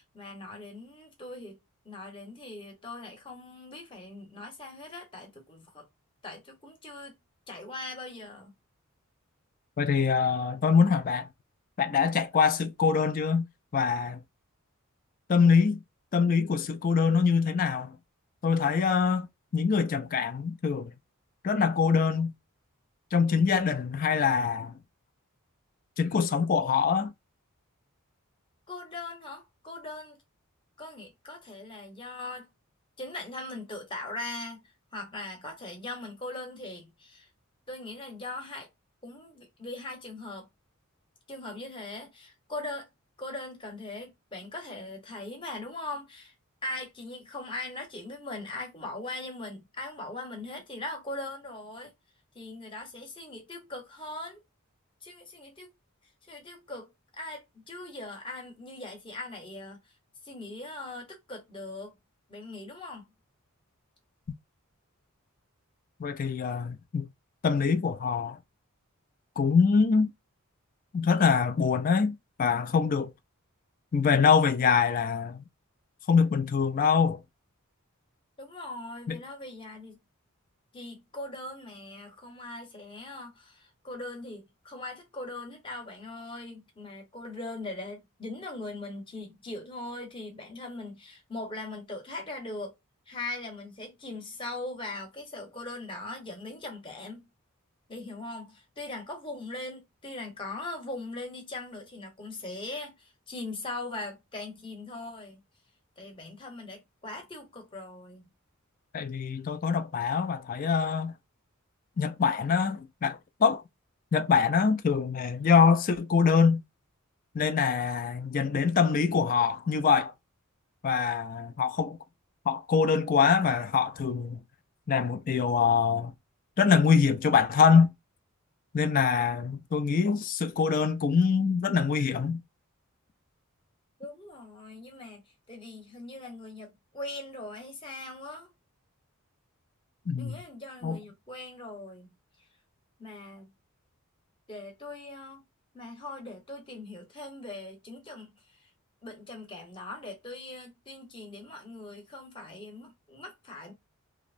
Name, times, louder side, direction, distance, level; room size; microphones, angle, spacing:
voice 1, 0.0-5.9 6.2-7.1 7.5-8.5 28.7-30.2 30.8-32.5 33.0-37.3 37.7-38.7 39.0-40.5 41.3-42.9 43.2-46.3 46.6-51.9 52.3-54.4 55.0-55.7 56.2-56.9 57.2-59.8 60.2-62.0 62.3-63.1 78.4-80.0 80.7-92.7 93.1-97.3 97.9-105.4 106.0-108.3 134.0-135.2 135.5-138.5 140.2-142.1 143.0-143.5 144.5-145.4 145.7-148.7 149.0-153.7, left 2 dB, 25° left, 0.9 m, -40 dB
voice 2, 9.8-11.3 11.8-13.5 13.7-14.2 15.3-15.8 16.1-18.0 18.4-19.3 19.5-20.9 21.4-22.3 23.1-24.7 26.0-27.1 66.0-67.1 67.4-68.4 69.4-70.1 70.9-73.1 73.9-75.4 76.1-77.2 79.1-79.2 108.9-111.1 112.0-113.6 114.1-116.6 117.3-120.1 120.8-122.0 122.5-124.4 124.9-126.1 126.6-127.9 128.7-132.4 140.1-140.4 140.8-141.0, left 6 dB, 40° left, 0.3 m, -24 dB
2.8 x 2.0 x 2.4 m
head